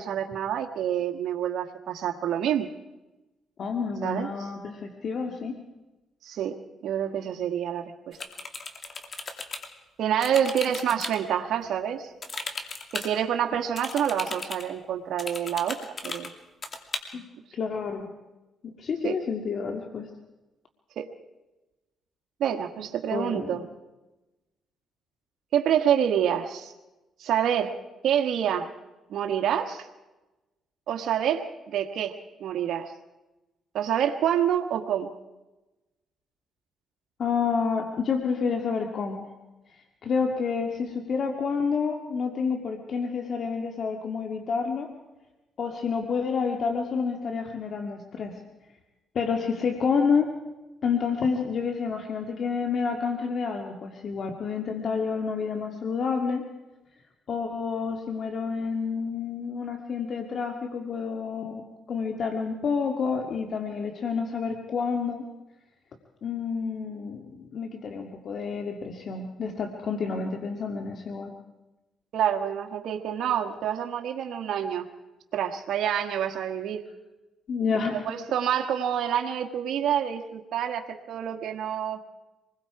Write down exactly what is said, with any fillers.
saber nada y que me vuelva a hacer pasar por lo mismo, Oh, muy ¿sabes? buena perspectiva, sí. Sí, yo creo que esa sería la respuesta. Al final tienes más ventajas, ¿sabes? Que si eres buena persona, tú no la vas a usar en contra de la otra. pero Claro. Sí, tiene Sí, sentido la respuesta. sí. Venga, pues te pregunto, Pues, ¿qué preferirías? ¿Saber qué día morirás o saber de qué morirás? ¿O saber cuándo o cómo? ah, yo prefiero saber cómo. Creo que si supiera cuándo, no tengo por qué necesariamente saber cómo evitarlo, o si no pudiera evitarlo, solo me estaría generando estrés. Pero si sé cómo, entonces yo qué sé, imagínate que me da cáncer de algo, pues igual puedo intentar llevar una vida más saludable, o si muero en un accidente de tráfico, puedo como evitarlo un poco, y también el hecho de no saber cuándo mm, me quitaría un poco de depresión, de estar continuamente pensando en eso igual. Claro, porque imagínate, dicen, no, te vas a morir en un año. Ostras, vaya año vas a vivir. Y te lo Ya, puedes tomar como el año de tu vida, de disfrutar, de hacer todo lo que no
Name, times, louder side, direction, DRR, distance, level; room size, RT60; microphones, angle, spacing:
voice 1, 0.0-2.7 4.0-4.5 6.2-6.5 6.8-8.2 10.0-12.1 12.9-15.8 16.0-16.3 19.0-19.2 21.0-21.1 22.4-23.6 25.5-26.7 27.2-27.7 28.0-28.7 29.1-29.9 30.9-32.9 33.7-35.1 72.1-74.8 75.3-76.8 78.0-82.1, right 9 dB, 70° right, 4 dB, 1.5 m, -27 dB
voice 2, 3.6-5.6 17.1-17.2 17.5-18.1 18.6-20.1 23.1-23.6 37.2-39.3 39.7-44.9 45.6-48.4 49.2-50.3 50.8-56.4 57.3-61.6 61.9-65.3 66.2-71.3 77.5-78.1, left 5 dB, 55° left, 4 dB, 2.0 m, -29 dB
sound 1, 8.1-9.7 10.2-11.2 12.2-13.1 13.8-14.6 15.2-16.3 16.6-17.0, left 3 dB, 40° left, 2.7 m, -36 dB
26.0 x 21.0 x 4.8 m, 1.1 s
cardioid pair, 90°, 0 cm